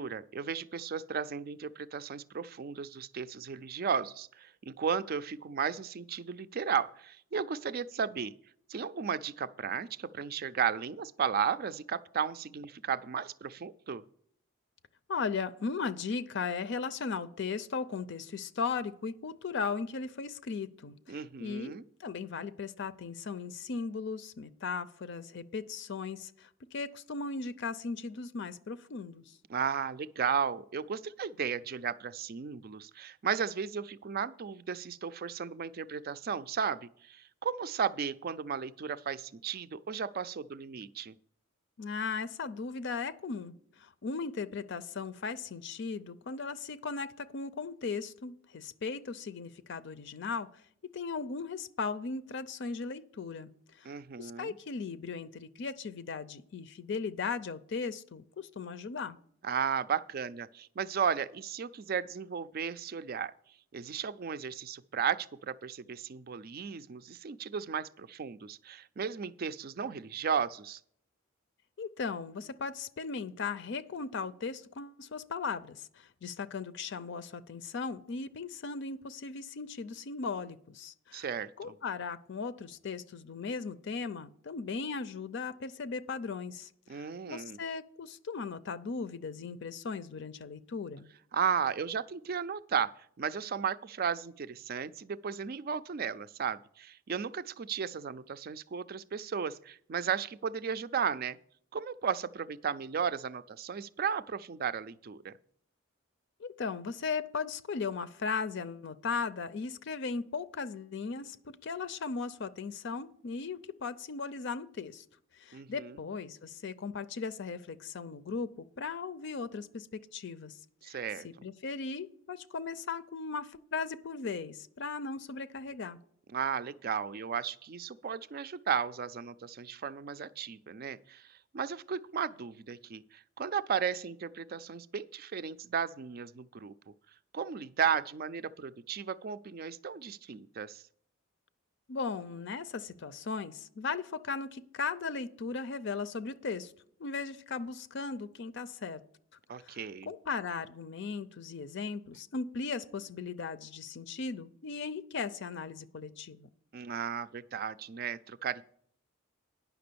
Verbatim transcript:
Eu vejo pessoas trazendo interpretações profundas dos textos religiosos, enquanto eu fico mais no sentido literal. E eu gostaria de saber, tem alguma dica prática para enxergar além das palavras e captar um significado mais profundo? Olha, uma dica é relacionar o texto ao contexto histórico e cultural em que ele foi escrito. E Uhum. também vale prestar atenção em símbolos, metáforas, repetições, porque costumam indicar sentidos mais profundos. Ah, legal. Eu gostei da ideia de olhar para símbolos, mas às vezes eu fico na dúvida se estou forçando uma interpretação, sabe? Como saber quando uma leitura faz sentido ou já passou do limite? Ah, essa dúvida é comum. Uma interpretação faz sentido quando ela se conecta com o contexto, respeita o significado original e tem algum respaldo em tradições de leitura. Buscar Uhum. equilíbrio entre criatividade e fidelidade ao texto costuma ajudar. Ah, bacana. Mas olha, e se eu quiser desenvolver esse olhar? Existe algum exercício prático para perceber simbolismos e sentidos mais profundos, mesmo em textos não religiosos? Então, você pode experimentar recontar o texto com as suas palavras, destacando o que chamou a sua atenção e pensando em possíveis sentidos simbólicos. Certo. Comparar com outros textos do mesmo tema também ajuda a perceber padrões. Hum. Você costuma notar dúvidas e impressões durante a leitura? Ah, eu já tentei anotar, mas eu só marco frases interessantes e depois eu nem volto nelas, sabe? E eu nunca discuti essas anotações com outras pessoas, mas acho que poderia ajudar, né? Como eu posso aproveitar melhor as anotações para aprofundar a leitura? Então, você pode escolher uma frase anotada e escrever em poucas linhas porque ela chamou a sua atenção e o que pode simbolizar no texto. Uhum, Depois, você compartilha essa reflexão no grupo para ouvir outras perspectivas. Se certo. preferir, pode começar com uma frase por vez, para não sobrecarregar. Ah, legal. E eu acho que isso pode me ajudar a usar as anotações de forma mais ativa, né? Mas eu fico com uma dúvida aqui. Quando aparecem interpretações bem diferentes das minhas no grupo, como lidar de maneira produtiva com opiniões tão distintas? Bom, nessas situações, vale focar no que cada leitura revela sobre o texto, em vez de ficar buscando quem está certo. Ok. Comparar argumentos e exemplos amplia as possibilidades de sentido e enriquece a análise coletiva. Ah, verdade, né? Trocar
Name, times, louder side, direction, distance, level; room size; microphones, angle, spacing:
voice 1, 0.0-8.3 8.7-14.0 21.1-21.8 29.5-41.1 53.8-54.5 59.4-63.3 63.7-70.8 81.1-81.8 86.9-87.6 91.3-101.4 101.7-105.3 115.5-116.0 120.8-121.3 126.3-136.7 137.3-140.8 149.5-150.1 156.7-158.6, right 7 dB, 50° right, 0.4 m, -34 dB
voice 2, 15.1-21.7 22.0-29.4 41.8-50.5 50.9-53.5 53.8-53.9 54.2-59.2 71.8-81.3 81.6-91.1 106.4-115.0 115.4-120.5 120.9-121.0 121.2-126.0 141.9-146.7 147.0-149.0 149.6-156.5, left 5 dB, 60° left, 0.5 m, -37 dB
10.5 x 6.0 x 6.8 m
head